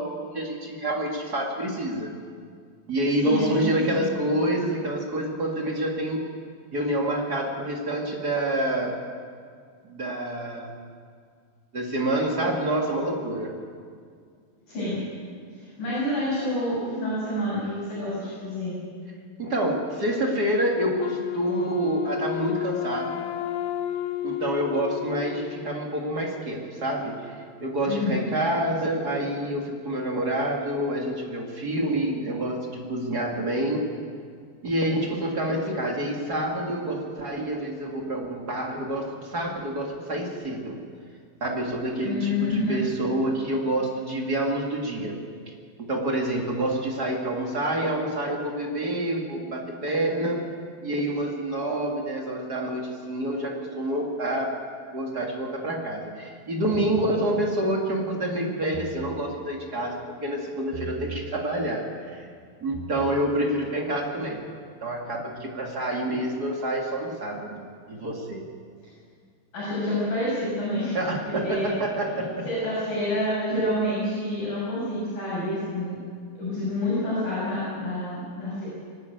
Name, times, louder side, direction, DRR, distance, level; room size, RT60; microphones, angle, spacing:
voice 1, 0.0-2.1 2.9-6.3 6.7-8.9 9.8-10.7 11.7-13.6 19.4-23.2 24.2-33.9 34.6-40.8 41.4-45.2 45.8-50.5 50.8-54.6 54.9-62.2 62.6-64.4 64.8-68.4 70.9-72.4, right 1 dB, 35° right, 0 dB, 1.7 m, -27 dB
voice 2, 3.2-4.0 14.7-15.0 15.6-18.8 27.8-28.2 42.0-42.8 69.5-71.0 71.4-71.7 72.4-76.0 76.3-78.7, left 1 dB, 50° left, -9 dB, 8.6 m, -28 dB
Wind instrument woodwind instrument, 21.0-26.0, left 14 dB, 75° left, 2.2 m, -32 dB
sound 1, 56.7-57.2 58.6-59.3 60.7-61.3 62.6-63.3, right 9 dB, 80° right, 1.9 m, -39 dB
24.5 x 12.0 x 9.3 m, 2.1 s
omnidirectional pair, 5.0 m